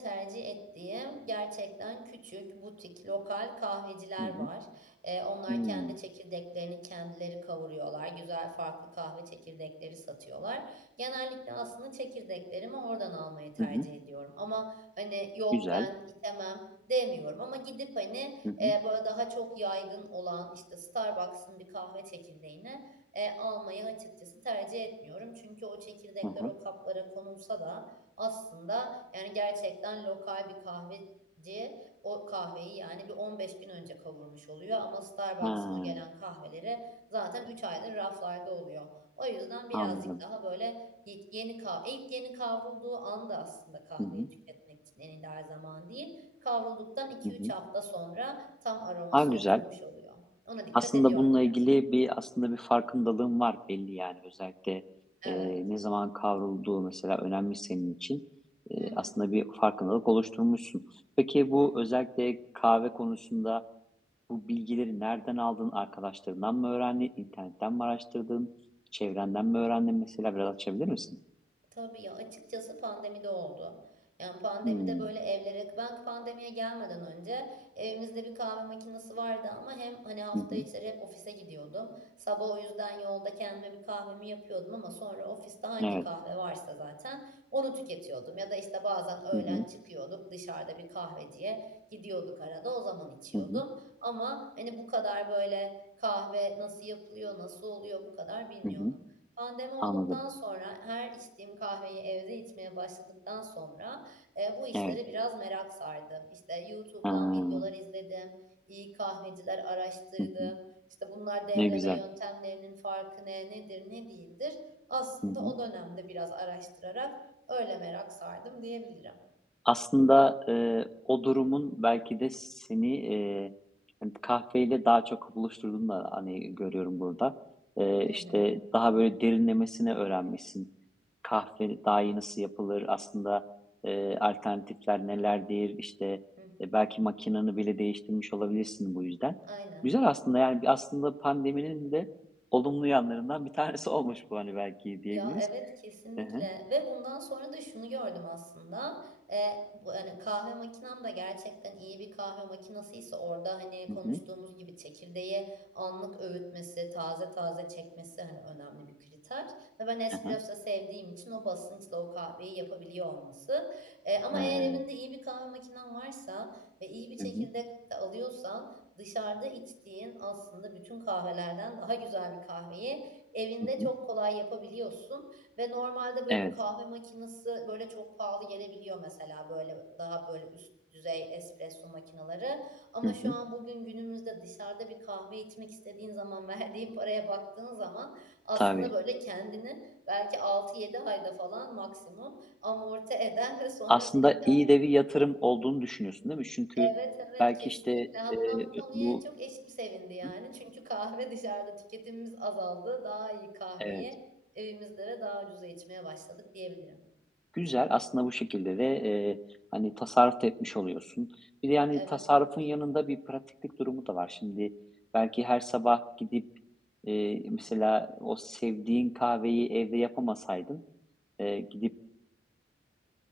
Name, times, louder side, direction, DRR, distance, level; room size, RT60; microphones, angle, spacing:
voice 1, 0.0-16.6 16.9-22.8 23.1-24.1 24.4-27.8 28.2-31.0 31.4-31.7 32.0-36.8 37.1-38.9 39.2-40.8 41.1-44.2 44.7-46.1 46.4-51.3 55.2-55.5 58.7-59.1 61.6-61.7 71.8-73.8 74.2-82.0 82.3-91.6 91.9-93.7 94.0-98.9 99.4-108.3 108.7-110.6 111.0-114.6 114.9-117.1 117.5-119.2 128.1-128.4 136.4-136.5 139.5-139.9 145.1-158.9 159.2-166.5 166.8-168.6 169.0-180.7 180.9-189.8 190.1-192.3 192.6-194.5 196.8-204.2 204.5-207.0 211.9-212.2, right 2 dB, 50° right, 8 dB, 5.0 m, -37 dB
voice 2, 4.2-4.5 5.5-6.0 13.6-13.9 15.5-15.9 18.4-18.7 26.2-26.5 35.4-36.0 39.7-40.2 44.0-44.3 47.2-47.5 49.1-49.6 50.7-54.8 55.2-58.2 58.7-60.7 61.2-63.7 64.3-68.5 68.9-71.1 74.6-75.1 80.3-80.6 85.8-86.0 89.3-89.6 93.3-93.6 98.6-98.9 99.8-100.2 104.7-105.0 107.0-107.7 110.2-110.5 111.6-112.0 115.2-115.5 119.6-123.5 124.0-127.3 127.8-130.7 131.2-133.4 133.8-136.2 136.6-139.3 139.8-142.1 142.5-145.4 146.2-146.5 153.9-154.2 160.2-160.3 164.3-164.8 167.2-167.5 173.8-173.9 176.3-176.5 183.0-183.3 188.6-188.9 193.9-196.9 197.4-198.7 198.9-199.2 203.8-204.0 207.5-209.4 209.7-211.3 211.6-213.4 213.8-214.7 215.1-216.4 217.0-220.8 221.4-221.9, equal, 5° left, 11 dB, 1.0 m, -29 dB
26.0 x 25.0 x 7.6 m, 0.74 s
head